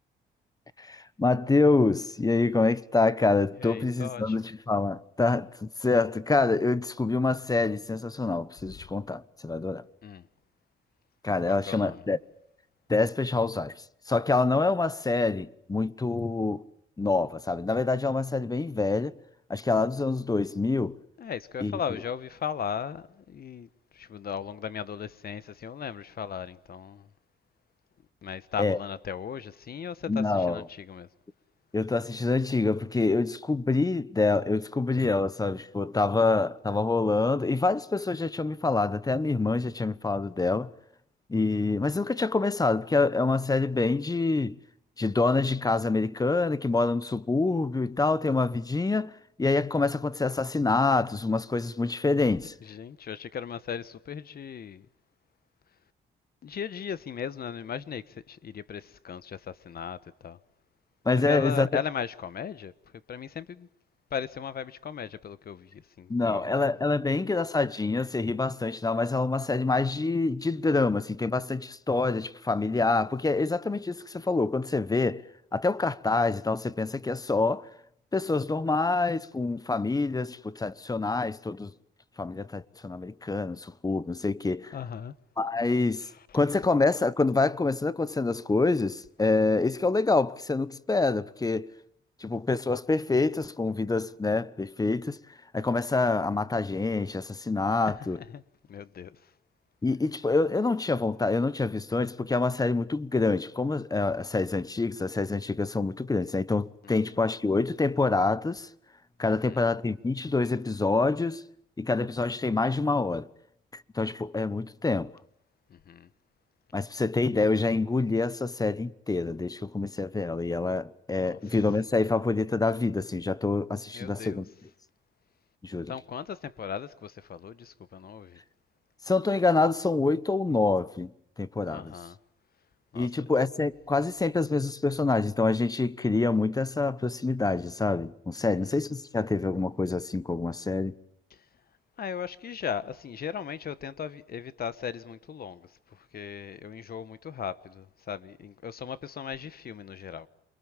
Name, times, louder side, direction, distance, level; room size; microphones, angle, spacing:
voice 1, 0.8-9.8 11.2-12.2 12.9-16.6 17.0-19.1 19.5-21.0 21.6-21.8 28.6-28.8 30.1-30.6 31.7-40.7 41.3-44.6 45.0-49.1 49.4-52.5 61.0-61.7 66.1-75.2 75.5-77.6 78.1-81.7 82.2-84.8 85.4-86.1 86.3-91.7 92.2-95.2 95.5-98.2 99.8-108.7 109.2-111.4 111.8-113.3 113.7-115.1 116.7-124.5 125.6-125.9 129.1-131.1 131.4-131.9 133.0-140.9, left 3 dB, 20° left, 1.1 m, -26 dB
voice 2, 3.6-4.3 10.0-10.3 11.5-12.0 21.2-23.7 23.9-27.1 28.2-31.1 52.6-54.9 56.4-60.0 60.2-60.4 61.1-62.7 63.1-63.7 64.1-66.5 84.7-85.1 98.3-98.4 98.7-99.2 106.8-107.1 109.3-109.6 115.7-116.1 121.2-121.4 123.9-124.4 125.9-128.4 131.7-132.2 132.9-133.1 142.0-150.3, left 8 dB, 50° left, 1.2 m, -37 dB
28.5 x 22.5 x 7.4 m
cardioid pair, 90°, 20 cm